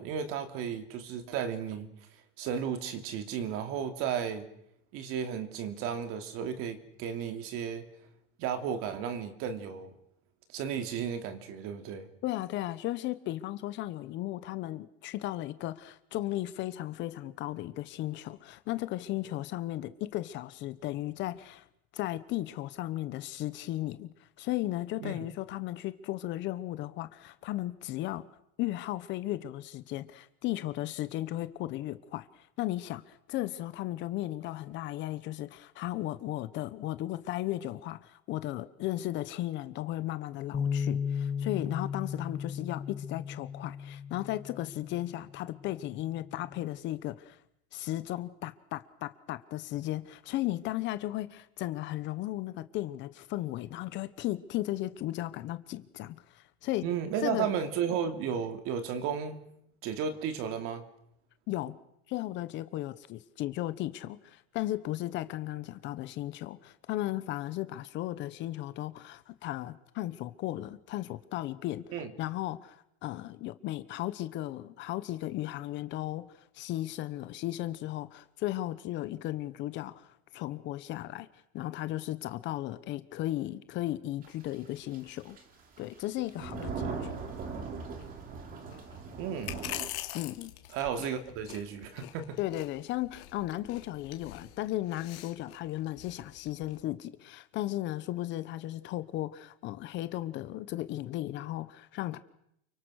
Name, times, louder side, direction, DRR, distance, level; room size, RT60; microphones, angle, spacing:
voice 1, 0.0-1.9 2.4-4.5 4.9-7.9 8.4-9.9 10.5-12.1 25.0-25.3 56.8-59.4 59.8-60.8 71.9-72.1 89.2-89.7 90.7-92.4, right 7 dB, 45° right, 8 dB, 2.9 m, -34 dB
voice 2, 12.2-21.7 21.9-28.2 28.6-47.4 47.7-56.9 57.2-57.5 61.5-61.8 62.1-81.3 81.5-85.4 85.8-87.2 90.1-90.5 92.4-102.2, left 15 dB, 35° left, 13 dB, 1.1 m, -35 dB
Bass guitar, 40.5-46.8, left 7 dB, 15° left, 1.2 m, -36 dB
sound 1, 84.2-84.7 84.9-85.4 85.8-89.9, right 5 dB, 25° right, 3.0 m, -39 dB
sound 2, 86.2-96.8, left 16 dB, 65° left, 2.7 m, -45 dB
29.0 x 25.0 x 6.5 m, 0.76 s
supercardioid pair, 160°, 32 cm